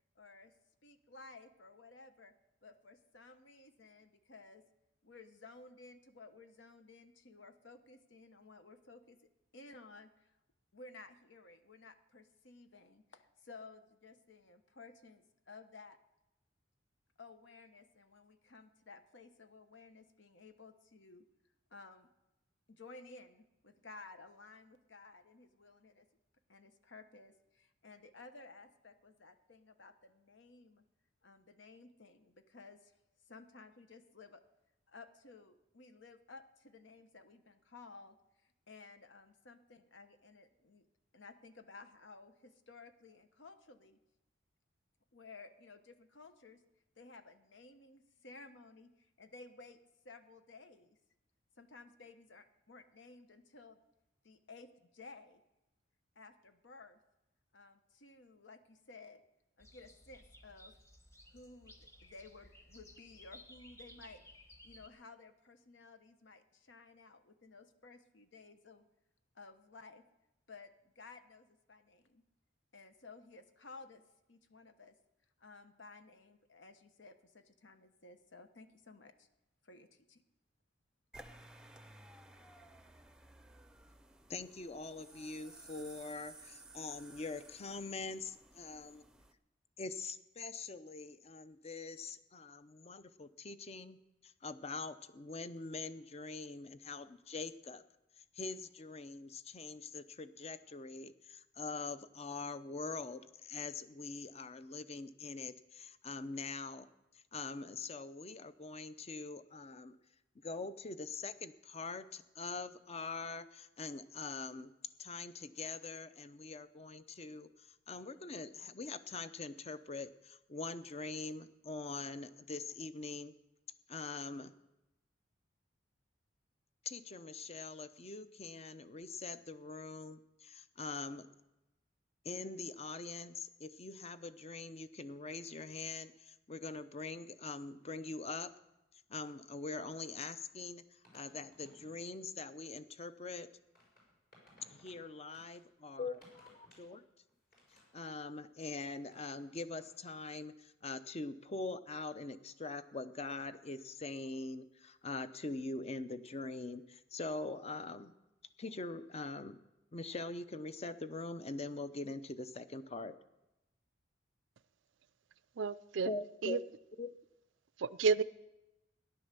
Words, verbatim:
or speak life or whatever, but for some reason, because we're zoned into what we're zoned into or focused in on what we're focused in on, we're not hearing, we're not perceiving. So just the importance of that awareness, and when we come to that place of awareness, being able to um, join in with God, align with God and his will and his, and his purpose. And the other aspect was that thing about the name, um, the name thing, because sometimes we just live up, up to, we live up to the names that we've been called. And um, something, I, and, it, and I think about how historically and culturally, where, you know, different cultures, they have a naming ceremony and they wait several days. Sometimes babies aren't, weren't named until the eighth day after birth um, to, like you said, uh, get a sense of who they were, would be, or who they might, you know, how their personalities might shine out within those first few days of, of life. But God knows us by name. And so he has called us, each one of us, um, by name, as you said, for such a time as this. So thank you so much for your teaching. Thank you, all of you, for um, your comments, um, especially on this um, wonderful teaching about when men dream and how Jacob, his dreams changed the trajectory of our world as we are living in it um, now. Um, so we are going to um, go to the second part of our um, time together, and we are going to, um, we're going to, we have time to interpret one dream on this evening. Um, Teacher Michelle, if you can reset the room. Um, in the audience, if you have a dream, you can raise your hand. We're going to bring um, bring you up. Um, we're only asking uh, that the dreams that we interpret here live are short um, and um, give us time uh, to pull out and extract what God is saying uh, to you in the dream. So, um, Teacher um, Michelle, you can reset the room, and then we'll get into the second part. Well, good evening. For giving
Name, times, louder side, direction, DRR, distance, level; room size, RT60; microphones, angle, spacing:
voice 1, 0.1-0.5 0.8-2.3 2.6-4.6 5.0-9.2 9.5-10.4 10.7-16.0 17.2-21.2 21.7-22.1 22.7-26.1 26.5-30.8 31.2-32.9 33.3-34.4 34.9-38.2 38.7-40.9 41.1-44.0 45.1-46.6 47.0-49.8 50.0-51.0 51.6-53.8 54.2-55.4 56.1-57.0 57.5-59.2 59.6-60.7 61.3-64.2 64.6-68.8 69.3-70.0 70.5-72.2 72.7-74.0 74.3-74.9 75.4-79.3 79.6-80.2, left 3 dB, 75° left, 9 dB, 1.1 m, -56 dB
sound 1, 59.6-64.9, left 1 dB, 15° left, 1.2 m, -58 dB
sound 2, 81.1-89.3, right 2 dB, 5° right, 0.6 m, -57 dB
voice 2, 84.3-89.0 89.8-94.0 94.2-97.8 98.4-106.9 107.3-110.0 110.4-114.7 115.0-123.3 123.9-124.5 126.8-131.3 132.2-138.5 139.1-143.5 144.7-147.0 147.9-158.1 158.6-159.6 159.9-163.1 166.0-166.6 167.0-167.1, left 3 dB, 35° left, 13 dB, 0.6 m, -43 dB
sound 3, 141.0-142.1 142.5-142.8 143.4-145.6 146.0-146.9 147.3-149.5 149.7-150.0, left 1 dB, 60° left, 6.1 m, -64 dB
voice 3, 165.6-166.1 166.4-166.6 167.8-168.2, right 5 dB, 80° right, 17 dB, 0.5 m, -31 dB
15.0 x 10.5 x 6.8 m, 0.95 s
head